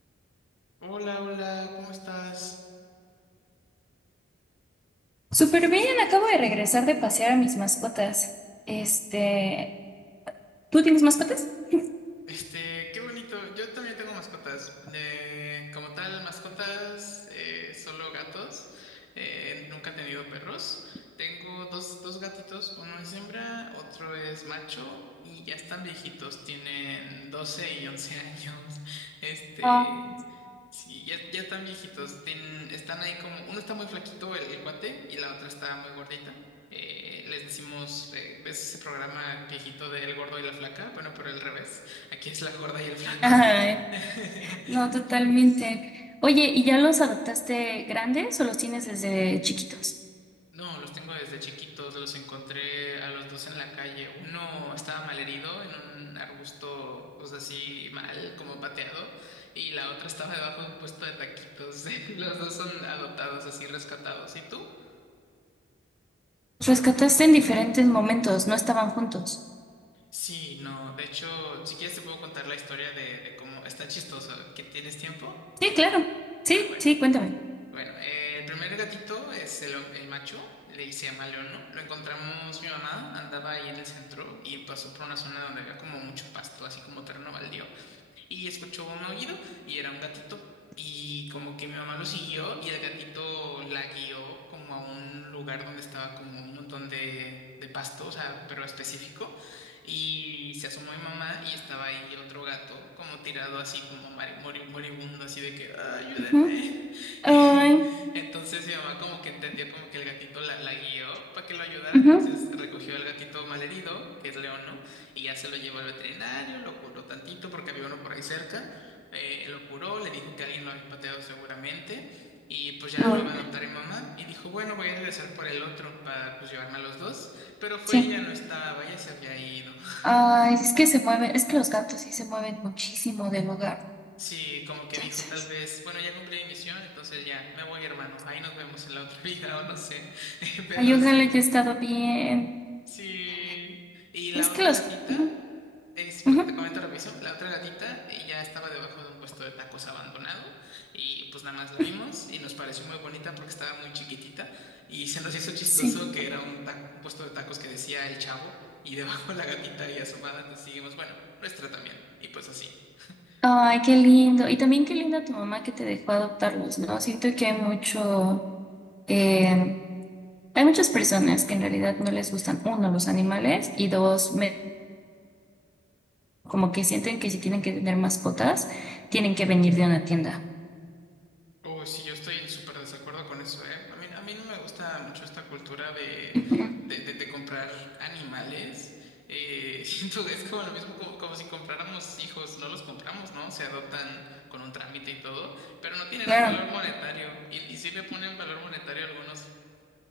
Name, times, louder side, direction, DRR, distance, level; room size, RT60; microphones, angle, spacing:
voice 1, 0.8-2.6 12.3-30.0 30.3-30.5 30.7-36.4 36.7-43.4 43.9-44.8 50.5-64.6 70.1-75.3 76.5-76.8 77.7-90.4 90.8-130.3 134.2-141.4 142.9-145.3 146.0-146.3 146.6-162.7 163.0-163.4 181.6-199.5, left 4 dB, 80° left, 4 dB, 2.0 m, -37 dB
voice 2, 5.3-8.3 8.7-9.7 10.7-11.4 11.7-11.9 29.6-29.9 43.2-43.8 44.4-49.9 66.6-69.4 75.6-76.1 76.5-77.4 106.3-106.5 107.2-107.8 111.9-112.2 123.0-123.3 127.9-128.0 130.0-133.8 135.2-135.3 140.8-142.5 143.4-143.6 144.3-144.8 145.1-145.3 146.3-146.4 151.8-151.9 155.8-156.0 163.4-168.4 169.1-169.7 170.5-174.5 176.5-180.4 186.3-186.7 196.3-196.6, equal, ahead, 7 dB, 0.5 m, -22 dB
26.0 x 12.5 x 4.3 m, 2.3 s
head